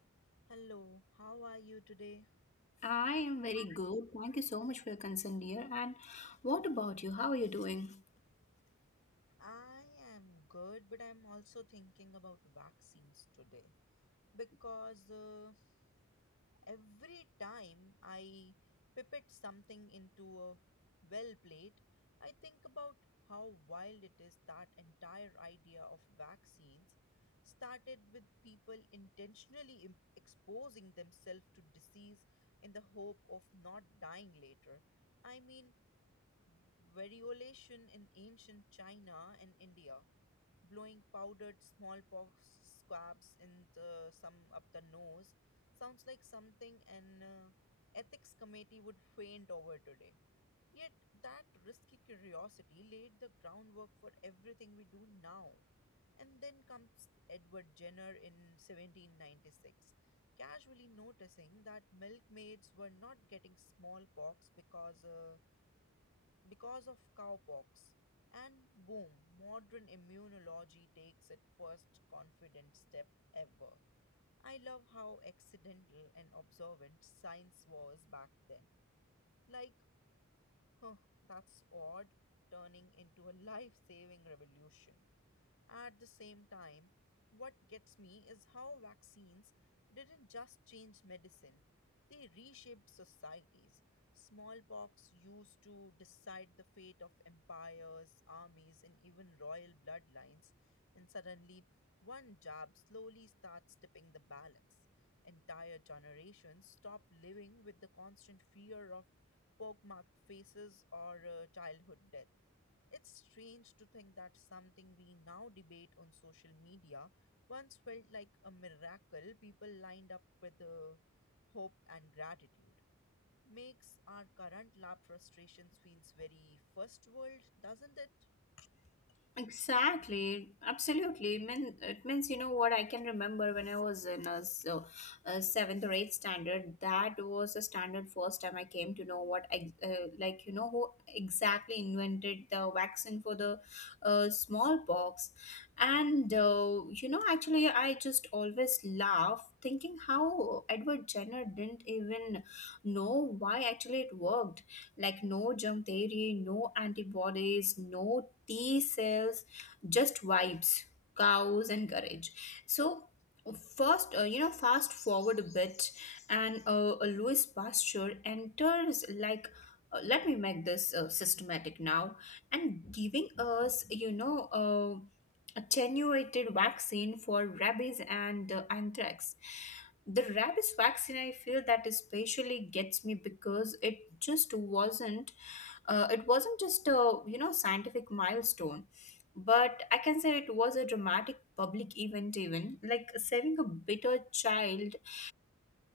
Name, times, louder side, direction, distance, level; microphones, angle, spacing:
voice 1, 0.5-2.3 3.5-3.8 9.4-13.7 14.3-15.6 16.7-18.5 19.0-20.6 21.0-21.7 22.2-23.0 23.3-26.9 27.6-30.0 30.2-32.2 32.6-34.8 35.2-35.7 36.5-40.0 40.6-45.3 45.8-47.5 47.9-50.2 50.7-55.6 56.2-56.9 57.3-59.7 60.4-64.4 64.7-65.4 66.4-67.9 68.3-71.8 72.1-73.1 73.3-73.8 74.4-78.7 79.5-79.7 80.8-82.1 82.5-85.0 85.7-86.9 87.3-89.5 89.9-91.6 92.1-93.7 94.1-100.4 100.9-101.6 102.0-103.6 103.9-104.6 105.2-109.0 109.6-112.3 112.9-117.1 117.5-121.0 121.5-122.8 123.4-128.1 128.6-128.7, left 3 dB, 70° left, 5.0 m, -51 dB
voice 2, 2.8-8.0 129.4-160.8 161.2-163.1 163.5-175.1 175.6-195.3, left 4 dB, 30° left, 1.1 m, -34 dB
head